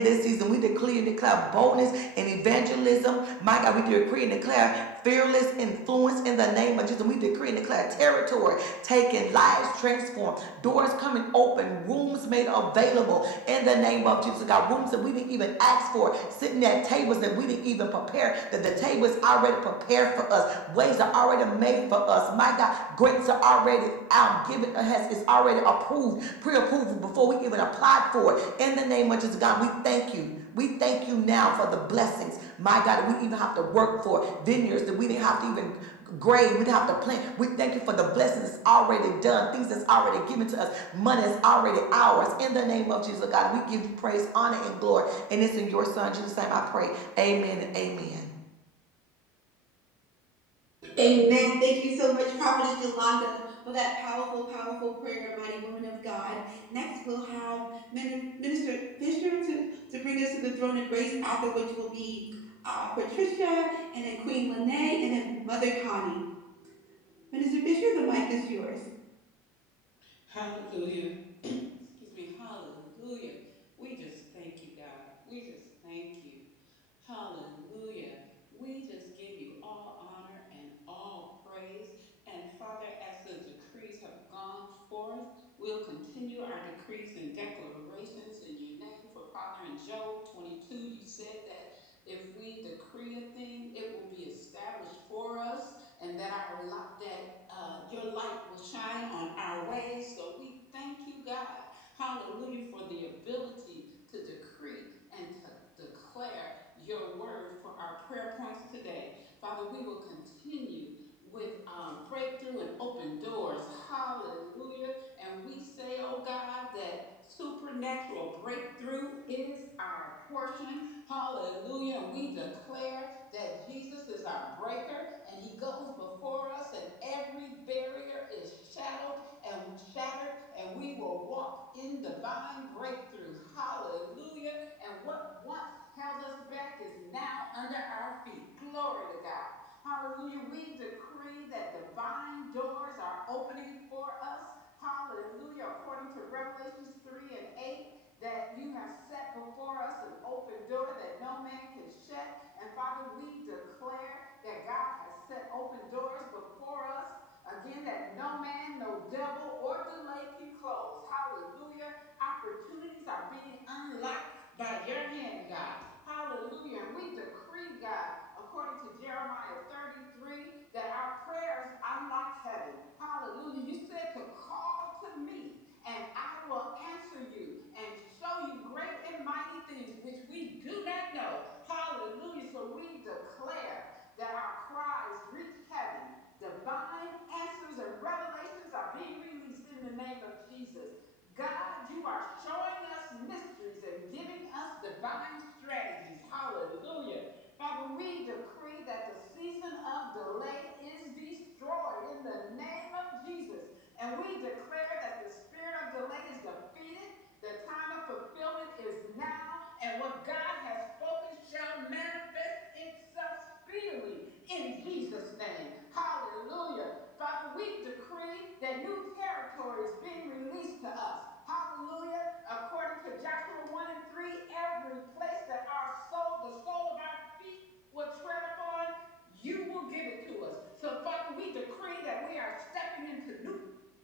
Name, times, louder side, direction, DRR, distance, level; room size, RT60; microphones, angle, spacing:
voice 1, 0.0-48.3, right 5 dB, 55° right, 4 dB, 0.4 m, -25 dB
voice 2, 50.8-59.6 59.9-62.2 62.6-66.2 67.3-68.9, right 3 dB, 35° right, -5 dB, 0.8 m, -29 dB
voice 3, 70.0-71.2 71.4-76.8 77.0-78.2 78.5-85.3 85.6-103.8 104.1-104.8 105.1-144.5 144.8-147.9 148.2-157.1 157.4-186.1 186.4-190.9 191.2-207.1 207.4-227.6 227.9-233.5, left 2 dB, 60° left, -3 dB, 0.9 m, -41 dB
2.2 x 2.1 x 3.7 m, 1.0 s
hypercardioid pair, 80°, 10 cm